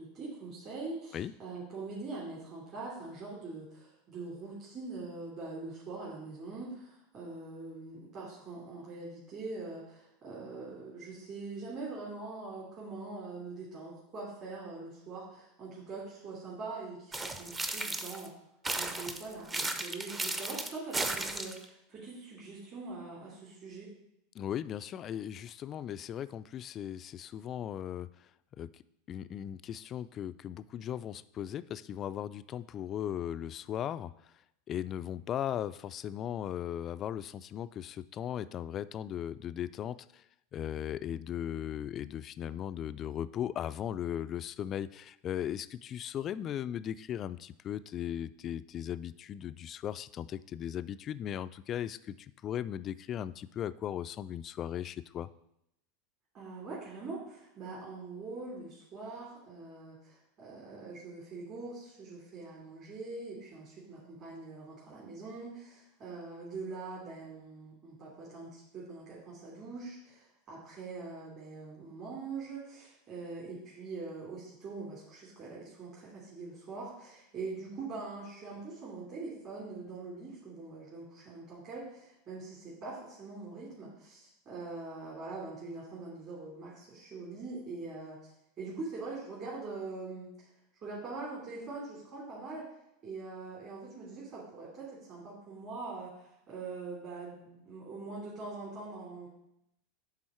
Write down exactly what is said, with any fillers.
tes conseils, Oui, heu, pour m'aider à mettre en place un genre de de routine, heu, bah, le soir à la maison. Hem, parce qu'en en réalité, heu heu, je sais jamais vraiment, heu, comment, heu, me détendre, quoi faire, heu, le soir. En tout cas, qui soit sympa et qui soit pas non plus du temps sur le téléphone à à scroller. Je voulais savoir si toi, tu avais quelques petites suggestions à à ce sujet? oui, bien sûr et justement, mais c'est vrai qu'en plus, c'est c'est souvent, heu heu, q une une question que que beaucoup de gens vont se poser parce qu'ils vont avoir du temps pour eux, heu, le soir et ne vont pas forcément, heu, avoir le sentiment que ce temps est un vrai temps de de détente, heu et de et de finalement de de repos avant le le sommeil. Heu, est-ce que tu saurais me me décrire un petit peu tes tes tes habitudes du soir, si tant est que tu aies des habitudes? Mais en tout cas, est-ce que tu pourrais me décrire un petit peu à quoi ressemble une soirée chez toi? Ah ouais, carrément. Bah, en gros, le soir, heu heu, je fais les courses, je fais à manger et puis ensuite ma compagne, heu, rentre à la maison. Heu, de là, ben, on on papote un petit peu pendant qu'elle prend sa douche. Après, heu, beh, heu, on mange, heu et puis, heu, aussitôt on va se coucher parce qu'elle, elle est souvent très fatiguée le soir et du coup, ben, je suis un peu sur mon téléphone, dans le lit parce que bon, bah, je vais me coucher en même temps qu'elle, même si c'est pas forcément mon rythme. Heu, voilà, vingt et une heures trente-vingt-deux heures au max, je suis au lit et heu et du coup, c'est vrai que je regarde, hem, je regarde pas mal mon téléphone, je scrolle pas mal et heu et en fait, je me disais que ça pourrait peut-être être sympa pour moi, heu heu, bah, d au moins de temps en temps dans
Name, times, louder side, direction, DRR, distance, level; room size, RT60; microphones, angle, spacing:
voice 1, 0.0-18.3 18.7-23.9 56.3-88.3 88.6-90.5 90.8-92.6 93.0-99.3, right 3 dB, 40° right, -7 dB, 3.2 m, -43 dB
sound 1, 17.1-18.3 18.6-21.6, right 2 dB, 20° right, 0.7 m, -35 dB
voice 2, 24.3-28.1 28.6-28.7 29.1-34.1 34.7-40.2 40.5-55.3, left 10 dB, 35° left, 14 dB, 0.3 m, -37 dB
10.5 x 3.8 x 4.4 m, 0.81 s
hypercardioid pair, 85°, 0 cm